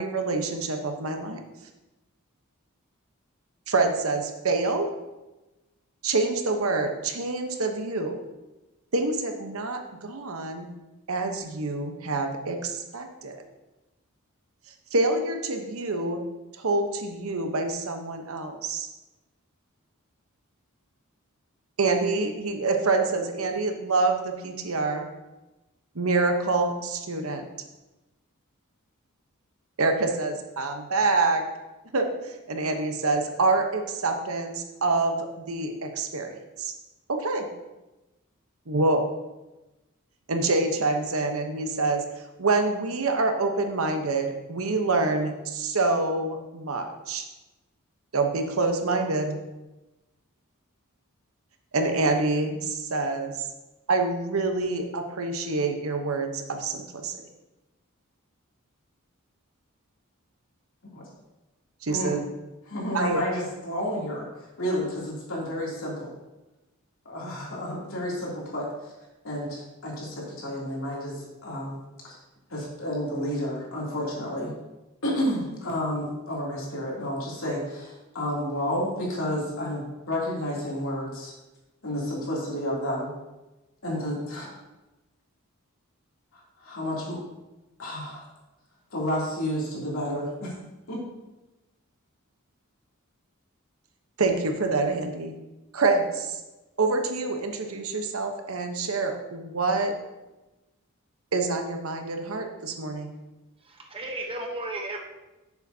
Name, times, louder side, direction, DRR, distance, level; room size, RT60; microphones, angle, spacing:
voice 1, 0.0-1.4 3.7-4.9 6.0-8.2 8.9-10.7 11.1-13.4 14.9-16.2 16.6-18.9 21.8-25.1 25.9-27.4 29.8-31.4 31.9-36.7 37.1-37.5 38.7-39.1 40.3-42.0 42.4-47.3 48.1-49.4 51.7-53.5 53.9-57.1 61.8-62.2 62.9-63.2 94.2-95.4 95.7-96.4 96.8-99.9 101.3-103.1, right 3 dB, 75° right, 4 dB, 1.0 m, -26 dB
voice 2, 61.9-62.3 62.7-66.1 67.0-68.9 69.2-71.8 72.0-72.2 72.5-74.5 75.0-81.3 81.8-83.1 83.8-84.5 86.3-87.2 87.8-88.3 88.9-90.5 90.9-91.0, equal, 70° left, -4 dB, 2.9 m, -31 dB
voice 3, 103.7-105.0, right 2 dB, 25° right, 1 dB, 1.0 m, -34 dB
11.0 x 7.0 x 2.8 m, 1.1 s
head